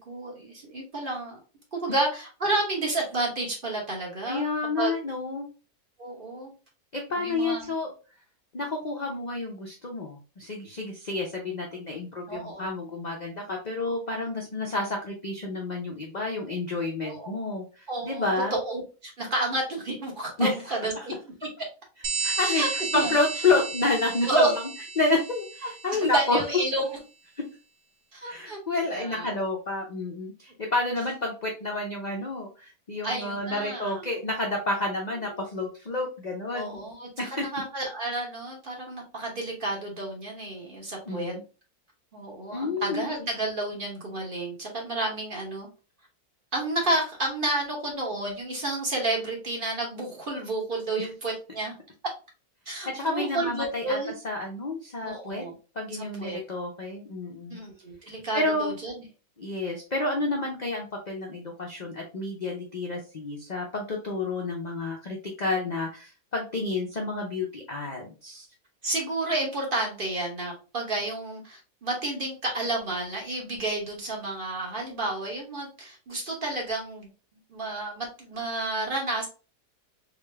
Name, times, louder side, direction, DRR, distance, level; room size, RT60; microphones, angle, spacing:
voice 1, 0.1-1.4 1.7-4.4 4.8-4.9 6.0-6.5 7.1-7.7 12.3-12.7 17.0-17.3 17.9-21.1 22.4-23.1 24.2-24.5 25.6-27.0 28.1-28.6 28.9-29.3 33.0-34.1 35.2-35.3 36.5-41.3 42.1-45.7 46.5-51.7 52.7-54.1 55.0-55.5 55.9-56.4 57.5-59.1 68.8-77.1 77.5-79.3, right 2 dB, 35° right, -2 dB, 1.2 m, -30 dB
voice 2, 4.3-5.5 6.9-7.9 8.5-18.5 20.4-20.8 22.2-24.5 25.0-26.4 28.2-36.8 37.2-37.4 41.1-41.4 42.5-43.3 51.0-51.1 52.9-54.0 54.2-55.4 55.8-57.6 58.3-58.7 59.4-68.4, left 2 dB, 70° left, 0 dB, 0.4 m, -30 dB
sound 1, 22.0-26.3, right 3 dB, 70° right, 0.5 m, -33 dB
3.6 x 2.5 x 3.2 m, 0.34 s
omnidirectional pair, 1.7 m